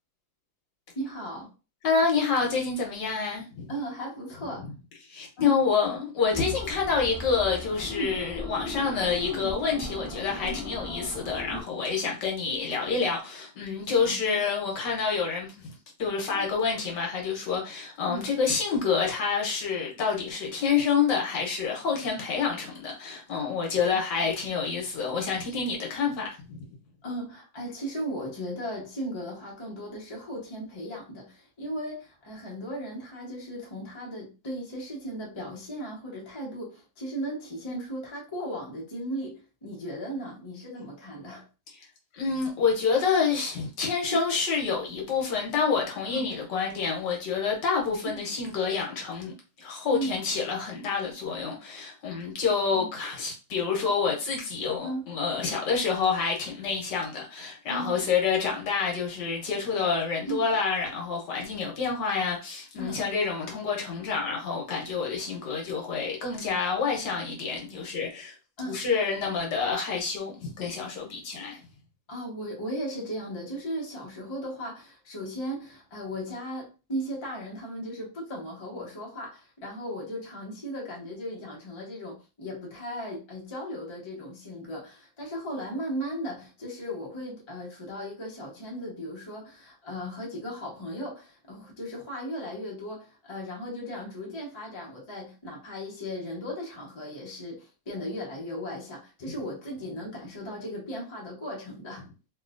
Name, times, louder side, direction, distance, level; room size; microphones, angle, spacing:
voice 1, 0.9-1.5 3.7-4.7 5.4-5.6 6.3-6.4 8.0-8.2 14.0-14.4 16.3-16.4 18.1-18.4 27.0-41.5 44.1-44.2 46.1-46.3 48.0-48.2 49.9-50.3 52.7-53.0 54.8-55.0 57.7-58.1 60.3-60.5 62.8-63.0 68.6-68.8 72.1-102.1, equal, 20° left, 0.8 m, -36 dB
voice 2, 1.8-3.7 5.1-26.6 42.1-68.3 68.7-71.6, left 5 dB, 65° left, 1.5 m, -28 dB
radio reception sound with alien female voices modulations, 6.3-11.6, left 2 dB, 10° right, 1.6 m, -37 dB
3.0 x 2.9 x 2.4 m
omnidirectional pair, 2.1 m